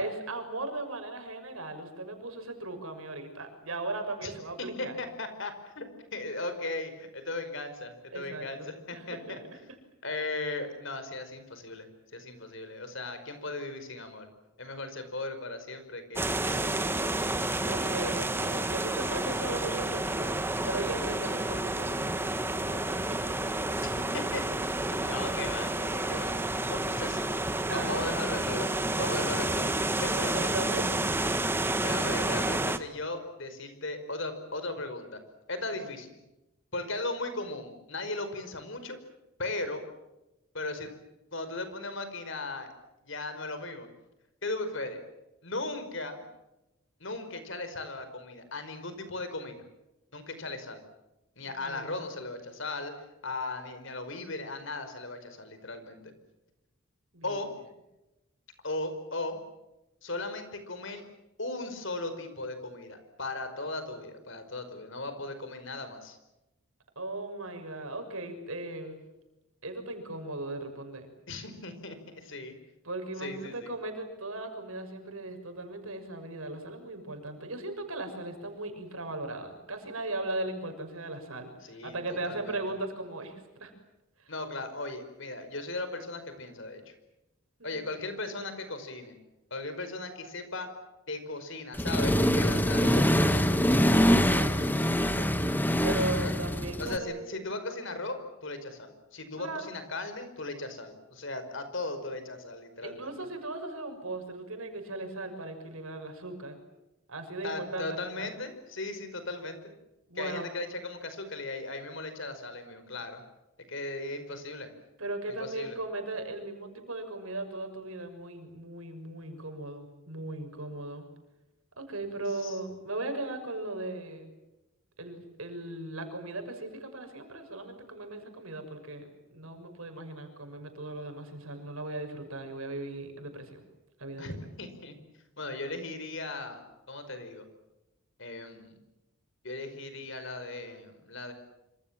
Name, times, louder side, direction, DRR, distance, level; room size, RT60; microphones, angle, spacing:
voice 1, 0.0-5.0 8.1-9.4 17.6-23.4 27.7-28.0 29.0-29.3 30.1-31.3 31.8-32.0 35.7-35.9 51.6-52.1 57.1-57.4 67.0-69.0 69.6-71.1 72.8-81.5 81.8-83.7 84.2-84.3 87.6-87.7 93.9-97.4 99.4-99.7 102.8-106.6 107.1-108.3 110.1-110.5 115.0-121.1 121.8-124.3 125.0-133.6 134.0-134.3, right 2 dB, 75° right, 6 dB, 6.3 m, -38 dB
voice 2, 4.6-5.9 6.1-9.4 10.0-11.9 12.1-14.3 14.6-17.2 17.8-18.2 23.8-24.4 24.9-26.3 26.7-27.3 27.7-28.7 29.0-30.5 31.8-35.2 35.5-36.2 36.7-39.0 39.4-39.8 40.5-40.9 41.3-42.7 43.0-43.9 44.4-45.0 45.4-46.2 47.0-49.5 50.1-50.8 51.4-52.9 53.2-56.0 57.2-57.5 58.6-59.4 60.0-61.0 61.4-66.2 71.3-72.5 73.2-73.7 81.6-82.6 84.3-86.9 87.6-89.2 89.5-90.7 91.1-93.5 93.9-94.2 96.2-96.3 96.8-103.2 107.4-109.7 110.1-113.2 113.7-114.7 115.4-115.8 122.3-122.6 134.2-134.9 135.4-137.4 138.2-138.7 139.4-141.3, left 2 dB, 60° left, 9 dB, 5.1 m, -37 dB
sound 1, 16.2-32.8, right 2 dB, 10° right, 1.4 m, -30 dB
Accelerating revving vroom, 91.7-97.0, equal, 10° left, 1.3 m, -24 dB
27.0 x 26.5 x 7.5 m, 0.96 s
head